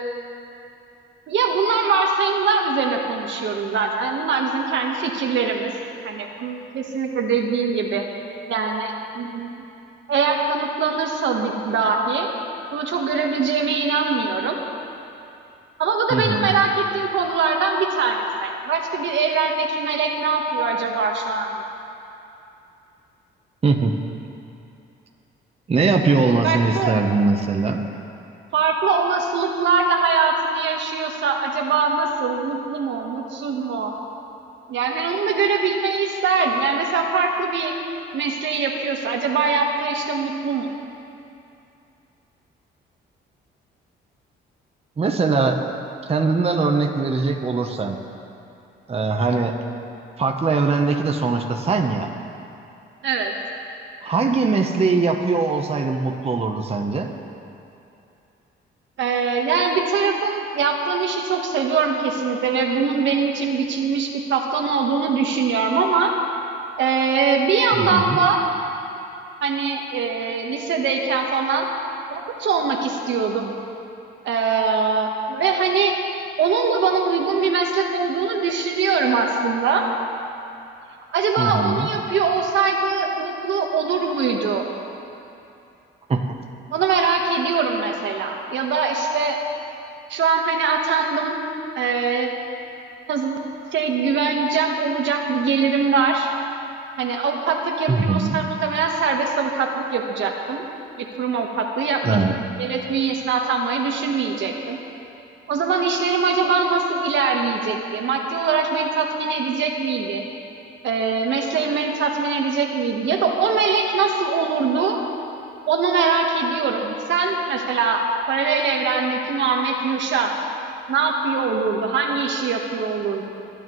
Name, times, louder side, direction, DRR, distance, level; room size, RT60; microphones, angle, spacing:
voice 1, 1.3-5.7 6.0-8.0 8.5-9.6 10.1-12.3 12.7-14.6 15.8-21.5 26.2-26.9 28.5-34.0 34.7-37.7 38.1-40.7 53.0-53.3 59.0-66.1 66.8-68.4 69.4-71.6 72.1-73.5 74.2-76.0 76.4-79.8 81.1-84.7 86.7-89.4 90.1-91.3 91.7-92.3 93.1-93.4 93.7-96.3 97.0-100.6 101.0-102.2 102.6-104.8 105.5-110.2 110.8-115.0 115.7-120.3 120.9-123.3, right 5 dB, 70° right, 2 dB, 1.4 m, -22 dB
voice 2, 16.1-16.5 23.6-23.9 25.7-27.8 45.0-45.6 46.1-48.0 48.9-49.6 50.2-52.1 54.0-57.1 67.7-68.2 81.4-81.9 86.1-86.4 97.9-98.4 102.0-102.3, right 4 dB, 30° right, 3 dB, 1.0 m, -21 dB
30.0 x 10.0 x 3.2 m, 2.7 s
cardioid pair, 90°, 20 cm